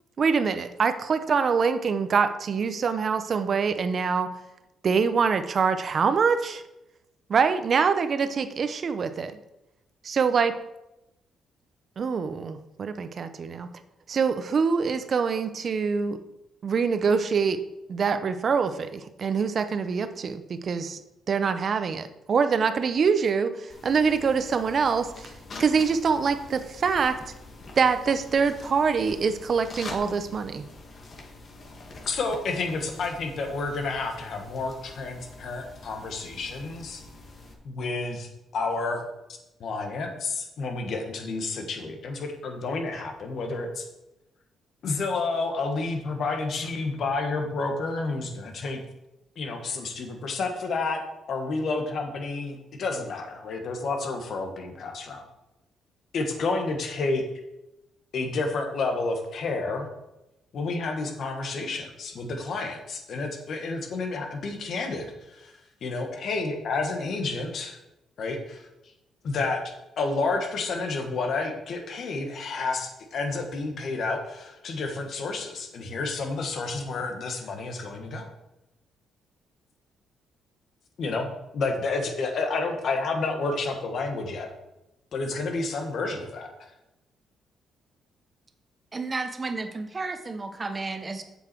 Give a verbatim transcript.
Wait a minute, I clicked on a link and got to you somehow, some way, and now they want to charge how much? Right? Now they're going to take issue with it. So like, oh, what did my cat do now? So who is going to renegotiate that referral fee? And who's that going to be up to? Because they're not having it. Or they're not going to use you and they're going to go to someone else because they just don't like the fact that this third party is collecting all this money. So I think it's, I think that we're going to have to have more transparent conversations with our clients when we get into these situations, which are going to happen, whether it's Zillow, a lead provided to you by your broker who's going to take, you know, some stupid percent for that, a reload company, it doesn't matter, right? There's lots of referrals being passed around. It's going to take a different level of care when we have these conversations with the clients, and it's and it's going to be candid. You know, hey, as an agent, right, that a large percentage of what I get paid has ends up being paid out to different sources, and here's some of the sources where this money is going to go. You know, like that's I don't I have not workshopped the language yet, but it's going to be some version of that. And that's when the comparison will come in as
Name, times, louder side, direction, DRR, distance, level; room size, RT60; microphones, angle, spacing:
voice 1, 0.2-4.3 4.8-6.6 7.3-9.4 10.0-10.5 12.0-13.7 14.1-16.2 16.6-17.6 17.9-21.0 21.3-25.3 25.6-27.2 27.8-30.6, right 5 dB, 50° right, 10 dB, 0.7 m, -24 dB
sound 1, 23.7-37.5, left 2 dB, 45° left, 1.8 m, -45 dB
voice 2, 32.1-37.0 37.6-39.0 39.6-43.8 44.8-48.8 49.4-51.0 51.3-55.2 56.1-57.2 58.1-59.9 60.5-65.5 65.8-67.8 68.2-68.6 69.2-69.6 70.0-78.3 81.0-81.3 81.5-84.5 85.1-86.7, left 3 dB, 60° left, 4 dB, 1.6 m, -30 dB
voice 3, 88.9-91.2, right 3 dB, 30° right, 8 dB, 1.0 m, -32 dB
7.3 x 7.2 x 4.6 m, 0.92 s
cardioid pair, 90°, 0 cm